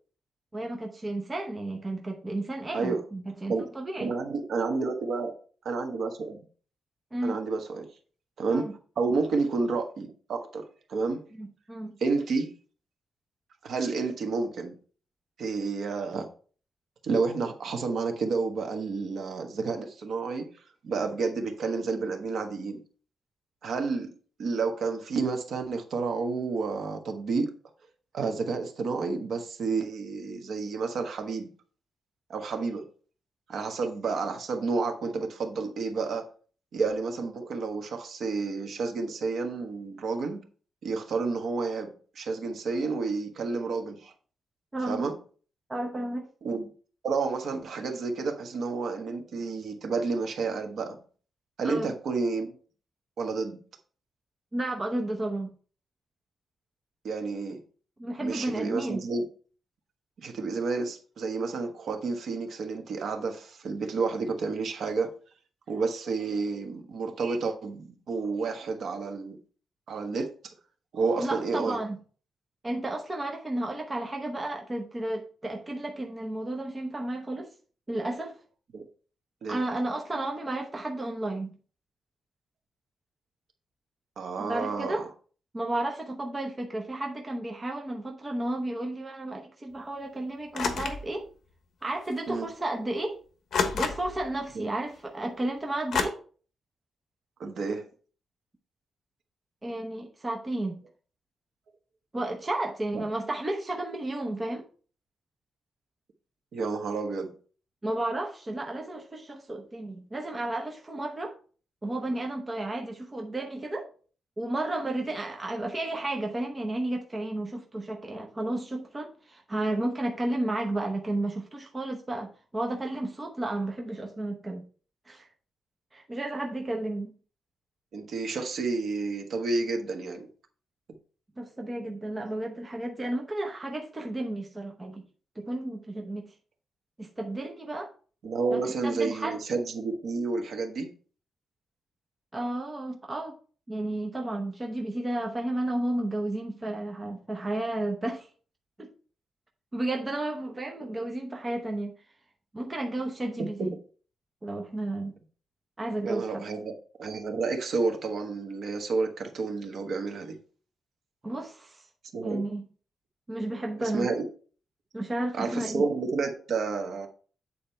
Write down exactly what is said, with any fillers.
وهي ما كانتش إنسان، يعني كانت كانت إنسان آلة، أيوه، ما كانتش طَب إنسان طبيعي. أنا عندي أنا عندي دلوقتي بقى أنا عندي بقى سؤال، أنا إمم. عندي بقى سؤال، تمام، إمم. أو ممكن يكون رأي أكتر، تمام، إمم، إمم. أنتِ هل أنتِ ممكن هي لو إحنا حصل معانا كده وبقى ال الذكاء الاصطناعي بقى بجد بيتكلّم زي البني آدمين العاديين، هل لو كان في مثلًا اخترعوا تطبيق آآ ذكاء اصطناعي بس زي مثلًا حبيب أو حبيبة، على حسب على حسب نوعك وأنت بتفضّل إيه بقى، يعني مثلًا ممكن لو شخص شاذ جنسيًا راجل، يختار إن هو يبقى شاذ جنسيًا ويكلّم راجل، آه، فاهمة؟ آه فاهماك. واخترعوا مثلًا حاجات زي كده بحيث إن هو إن أنتِ تبادلي مشاعر بقى، هل أنتِ آه. هتكوني والّا ضد؟ لأ، هابقى ضد طبعًا. يعني باحب مش البني هتبقي مثلًا آدمين. زي مش هتبقي زي ما ناس زي مثلًا خواكين فينيكس اللي أنتِ قاعدة في البيت لوحدِك ما بتعمليش حاجة، وبس مرتبطة بواحد على ال على النت وهو أصلًا لأ إيه آي. طبعًا. أنت أصلًا عارف إن هاقول لك على حاجة بقى ت ت تأكد لك إن الموضوع ده مش هينفع معايا خالص، للأسف. ليه؟ أنا أنا أصلًا عمري ما عرفت حد أونلاين. أنت عارف كده؟ آه. ما باعرفش أتقبّل الفكرة، في حد كان بيحاول من فترة إن هو بيقول لي بقى أنا بقى لي كتير باحاول أكلمِك ومش عارف إيه، عارف اديته إمم. فرصة قد إيه؟ اديت فرصة لنفسي، إمم. عارف اتكلمت معاه قد إيه؟ قد إيه؟ يعني ساعتين. وchat يعني ما استحملتش أكمّل يوم، فاهم؟ يا نهار أبيض! ما باعرفش، لأ لازم أشوف الشخص قدّامي، لازم على الأقل أشوفه مرّة وهو بني آدم طيب عادي أشوفه قدّامي كده، ومرّة مرّتين أ يبقى في أي حاجة فاهم، يعني عيني جات في عينه شُفته شك خلاص شكرًا، ه ممكن أتكلّم معاك بقى، لكن ما شُفتوش خالص بقى واقعد أكلّم صوت، لأ أنا ما باحبش أصلًا أتكلّم، مش عايزة حد يكلّمني. أنتِ شخص طبيعي جدًا يعني. شخص طبيعي جدًا، لأ بجد الحاجات دي أنا ممكن الحاجات دي تخدمني الصراحة، يعني تكون في خدمتي، تستبدلني بقى، اللي هو لو مثلًا تستبدل زي حد ChatGPT والحاجات دي؟ آه، آه، يعني طبعًا ChatGPT ده فاهم أنا وهو متجوزين في ح في حياة تانية بجد أنا وهو فاهم متجوزين في حياة تانية، ممكن أتجوز ChatGPT لو إحنا عايزة يا أتجوز نهار أب حد. هيغ هيغرقِك صور طبعًا اللي هي صور الكرتون اللي هو بيعملها دي. بُص، اسمها إيه؟ يعني مش اسمها باحبها، إيه؟ مش عارفة عارفة اسمها إيه. الصور اللي طلعت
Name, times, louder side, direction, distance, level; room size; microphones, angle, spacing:
voice 1, 0.5-4.1 7.1-7.4 8.5-8.7 11.3-11.9 44.7-45.0 45.7-46.3 51.6-51.9 54.5-55.5 58.0-59.0 71.2-72.0 72.6-77.5 77.9-78.4 79.5-81.6 84.4-85.0 85.5-91.3 91.8-93.2 93.7-96.2 99.6-100.8 102.1-104.6 107.8-111.3 111.8-113.9 114.4-124.6 125.1-125.3 125.9-127.1 131.4-135.0 135.4-136.3 137.0-137.9 138.5-139.4 142.3-143.3 143.7-148.3 148.8-148.9 149.7-152.0 152.5-153.8 154.4-155.2 155.8-156.4 161.2-161.9 162.2-162.7 163.3-164.1 164.9-165.8, right 1 dB, 15° right, 0.8 m, -32 dB
voice 2, 4.0-5.3 5.6-6.4 7.2-7.9 8.4-8.7 9.0-10.6 10.9-11.2 12.0-12.5 13.6-14.7 15.4-16.2 17.0-20.5 20.8-22.8 23.6-27.5 28.1-31.5 32.3-32.8 33.5-36.3 36.7-40.4 40.8-44.1 44.9-45.2 46.4-46.7 47.0-51.0 51.6-52.5 53.2-53.6 57.0-57.6 58.2-59.2 60.2-65.1 65.7-69.4 69.9-70.3 70.9-71.8 78.7-78.8 79.4-79.6 84.2-85.0 92.3-92.5 94.5-94.7 97.4-97.8 102.9-103.0 106.5-107.3 127.9-130.3 138.2-140.9 153.6-153.7 156.0-156.7 157.0-160.4 162.1-162.4 163.8-164.3 165.3-167.1, right 4 dB, 55° right, 1.2 m, -30 dB
sound 1, 90.5-91.1 92.1-92.2 93.5-94.3 95.9-96.0, left 5 dB, 60° left, 1.2 m, -28 dB
8.7 x 4.2 x 4.4 m
wide cardioid pair, 175°, 0 cm